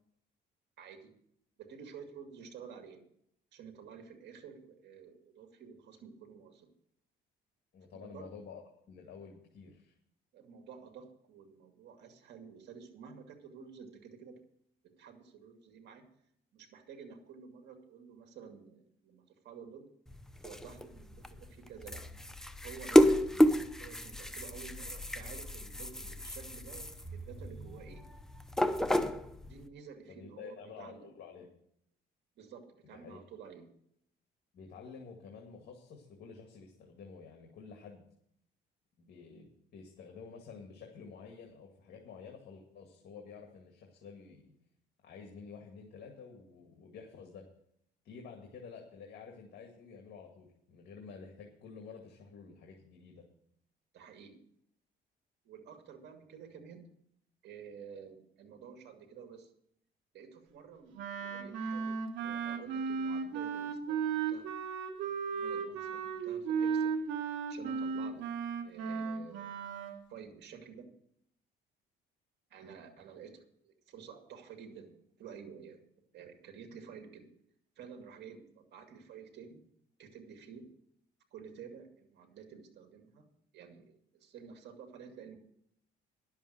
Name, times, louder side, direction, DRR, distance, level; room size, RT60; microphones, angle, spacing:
voice 1, 0.8-1.1 1.6-3.0 3.5-6.7 7.9-8.3 10.3-14.4 14.8-16.0 16.5-19.9 20.4-22.0 22.6-23.3 23.7-28.0 29.5-31.1 32.4-33.7 53.9-54.4 55.4-56.9 57.4-59.5 60.1-64.5 65.0-66.9 67.5-68.3 68.6-69.4 70.1-70.9 72.5-75.8 76.1-77.3 77.8-79.7 80.0-80.7 81.3-83.3 83.5-85.4, right 6 dB, 65° right, 4 dB, 2.1 m, -51 dB
voice 2, 7.7-8.6 8.9-9.9 30.1-31.5 32.8-33.2 34.5-38.0 39.0-44.5 45.0-47.4 48.0-53.3, left 5 dB, 60° left, 1 dB, 2.0 m, -50 dB
sound 1, 20.1-29.6, equal, 5° left, 0.7 m, -31 dB
Wind instrument woodwind instrument, 60.9-70.0, right 6 dB, 80° right, 1.5 m, -35 dB
11.0 x 7.2 x 7.7 m, 0.72 s
cardioid pair, 120°, 19 cm